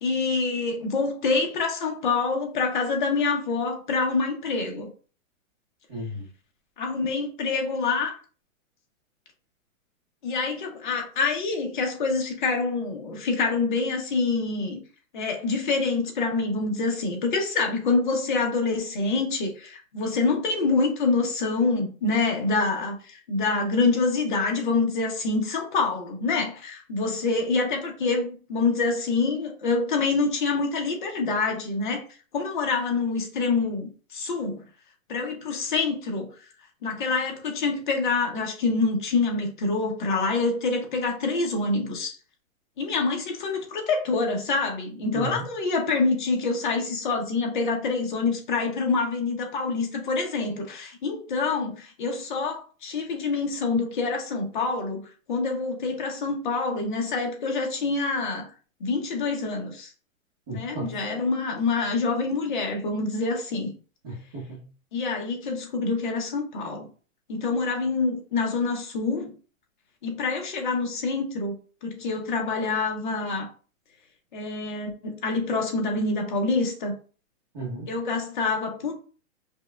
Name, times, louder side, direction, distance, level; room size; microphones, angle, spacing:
voice 1, 0.0-4.9 6.8-8.2 10.2-14.8 15.1-32.0 32.3-34.6 35.1-36.3 36.8-42.1 42.8-58.5 58.8-59.9 60.5-63.7 64.9-66.9 67.3-69.3 70.0-73.5 74.3-76.9 77.9-78.9, left 4 dB, 35° left, 0.8 m, -26 dB
voice 2, 5.9-6.3 45.1-45.4 60.5-61.0 64.0-64.6 77.5-77.9, right 2 dB, 20° right, 0.9 m, -34 dB
5.4 x 2.3 x 2.3 m
hypercardioid pair, 180°, 41 cm